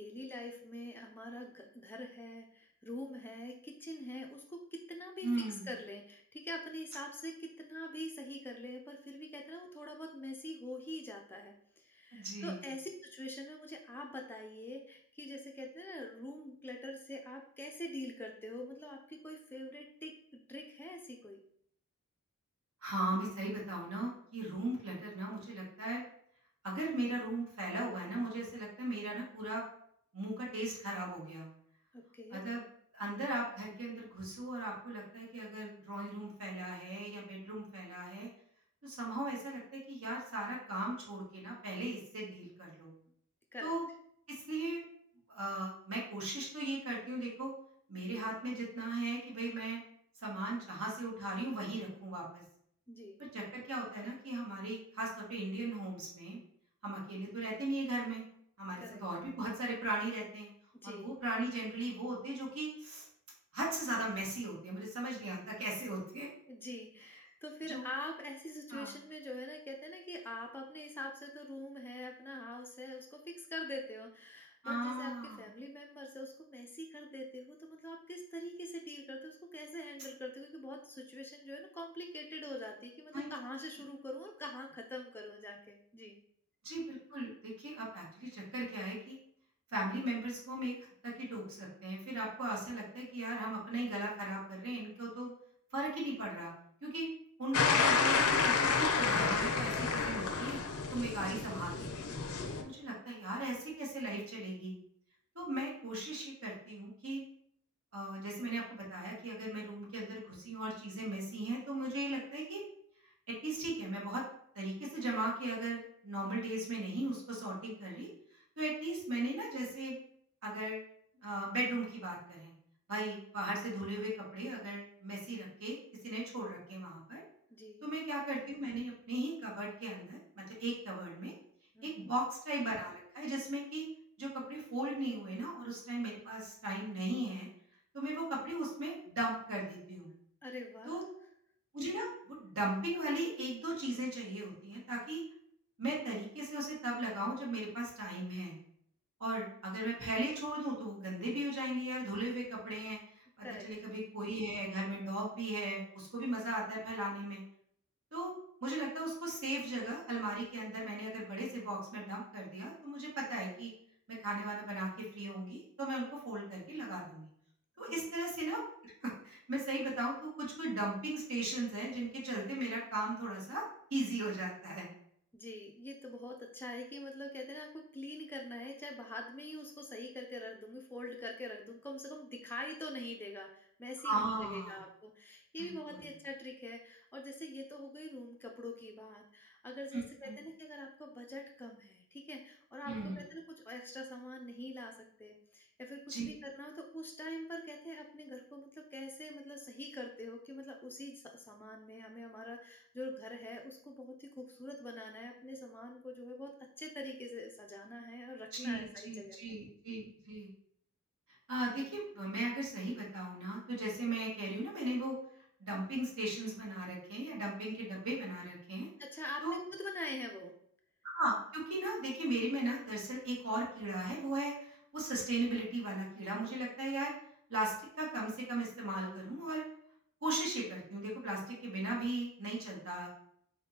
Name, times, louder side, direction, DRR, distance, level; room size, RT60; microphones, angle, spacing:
voice 1, 0.0-21.4 31.9-32.4 43.5-43.7 52.9-53.2 58.8-59.0 60.8-61.1 66.5-86.2 127.5-127.9 131.7-132.1 140.4-141.0 153.4-153.7 167.9-168.0 174.1-174.2 175.3-206.5 206.8-209.4 219.0-220.5, left 1 dB, 10° left, 2 dB, 0.4 m, -45 dB
voice 2, 5.2-5.7 12.1-12.6 22.8-26.0 26.6-29.6 30.1-31.5 32.3-32.6 32.9-38.3 38.8-42.9 43.6-43.8 44.3-44.8 45.3-47.5 47.9-49.8 50.2-52.4 53.3-56.4 56.8-58.2 58.6-60.5 60.8-63.1 63.5-66.3 67.7-67.8 68.7-68.9 74.6-75.4 83.1-83.3 86.6-89.2 89.7-90.7 91.0-95.3 95.7-96.5 96.8-97.1 97.4-100.6 100.9-102.2 102.6-104.7 105.3-107.2 107.9-112.6 113.4-114.2 114.5-118.1 118.6-120.0 120.4-120.8 121.2-122.5 122.9-125.8 126.0-127.2 127.8-131.3 131.8-133.8 134.2-137.5 137.9-140.1 140.8-141.0 141.7-145.2 145.8-148.5 149.2-153.0 153.4-157.4 158.1-158.3 158.6-163.7 164.1-167.3 167.8-173.6 173.9-174.9 184.0-184.8 185.6-186.1 189.9-190.4 192.8-193.2 196.1-196.3 208.6-210.5 211.5-215.1 215.6-218.9 219.4-219.6 221.0-227.1 227.5-229.6 230.2-233.1, right 1 dB, 70° right, -3 dB, 1.4 m, -38 dB
sound 1, 97.5-102.6, left 5 dB, 80° left, 0.5 m, -30 dB
4.3 x 3.4 x 2.8 m, 0.66 s
head